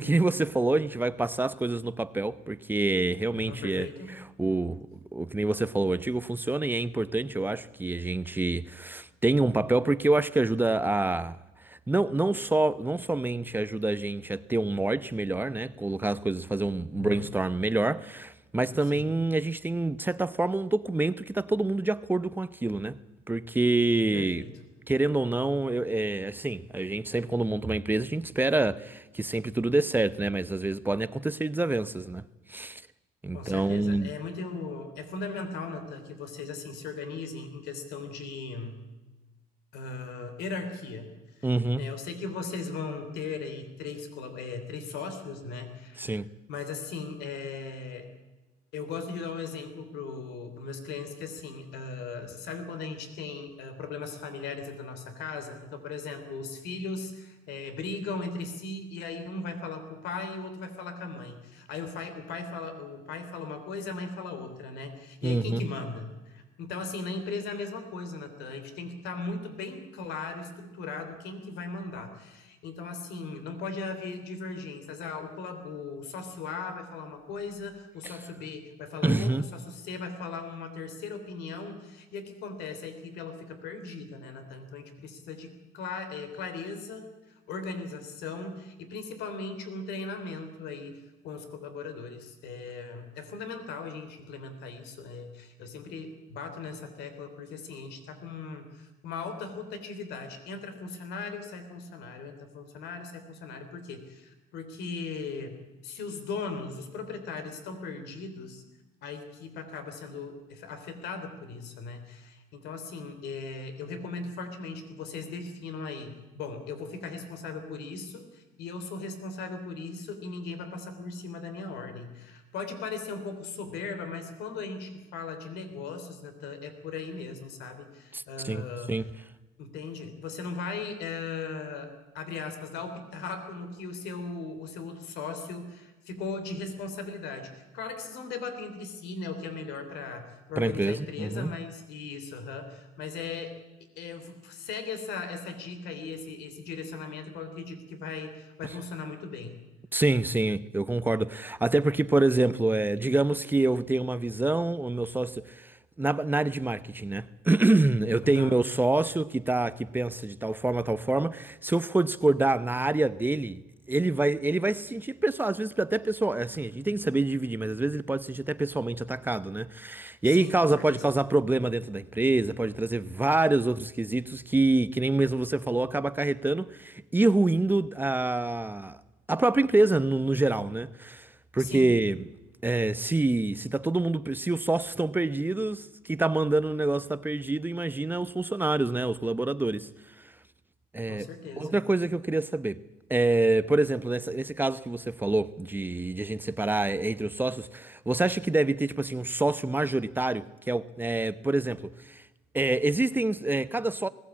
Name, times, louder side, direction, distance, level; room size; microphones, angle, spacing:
voice 1, 0.0-4.9 5.1-11.4 11.6-23.0 23.3-24.4 24.9-32.2 32.5-32.8 33.2-34.1 41.4-41.8 46.0-46.3 65.2-65.6 78.0-78.2 79.0-79.5 128.1-129.1 140.6-141.5 149.9-163.6 163.9-179.0 179.3-182.2 182.6-189.9 190.9-191.3 191.6-192.8 193.1-202.2 202.5-204.1, right 2 dB, 10° right, 0.7 m, -27 dB
voice 2, 3.3-4.2 16.9-17.3 18.9-19.0 24.1-24.6 33.3-38.8 39.7-41.5 41.8-46.2 46.5-48.1 48.7-108.6 109.0-129.0 129.6-143.6 144.0-149.5 158.2-158.6 170.2-171.0 181.6-182.0 191.1-191.8, left 4 dB, 80° left, 3.3 m, -38 dB
20.5 x 17.0 x 8.5 m
cardioid pair, 110°, 17 cm